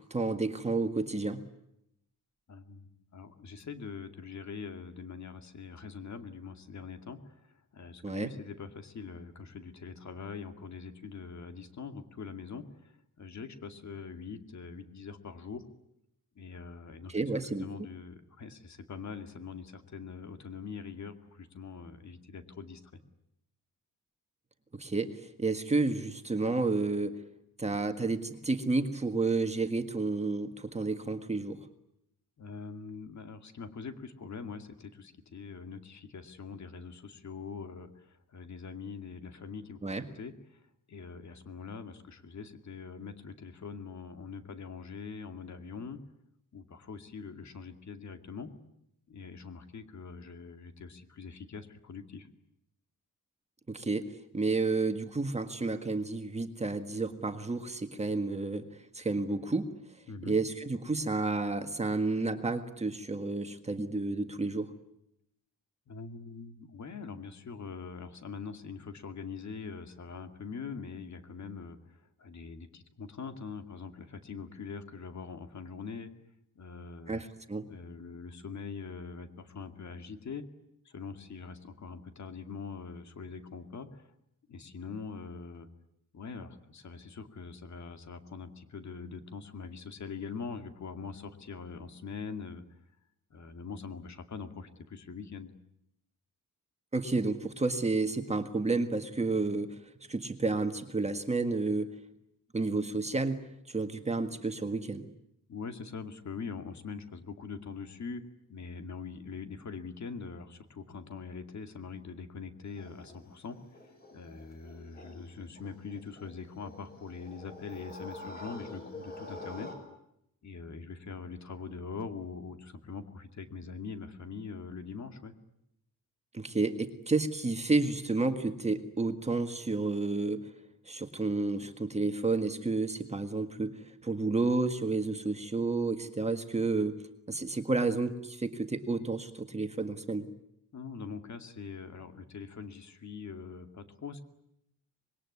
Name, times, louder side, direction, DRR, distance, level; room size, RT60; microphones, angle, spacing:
voice 1, 0.1-1.4 8.0-8.3 17.1-17.7 24.8-25.1 25.4-27.1 27.6-31.6 39.8-40.0 53.7-54.1 54.3-58.6 58.9-59.7 60.2-64.7 77.1-77.6 96.9-99.7 100.1-101.9 102.5-103.4 103.7-105.1 126.3-130.5 130.9-133.7 134.0-136.9 137.3-140.3, right 3 dB, 20° right, 7 dB, 1.7 m, -31 dB
voice 2, 2.5-15.6 16.4-17.1 17.5-22.8 32.4-40.3 40.9-46.0 46.5-48.5 49.1-52.3 60.1-60.4 65.9-71.8 72.2-76.1 76.6-77.2 77.7-80.5 80.9-84.1 84.5-85.7 86.1-92.6 93.3-95.5 105.5-108.2 108.5-113.6 114.1-119.7 120.4-125.3 140.7-144.2, left 5 dB, 55° left, 7 dB, 2.3 m, -43 dB
sound 1, 112.6-119.7, left 2 dB, 25° left, 6.1 m, -46 dB
26.0 x 21.5 x 9.7 m, 0.79 s
wide cardioid pair, 175°, 34 cm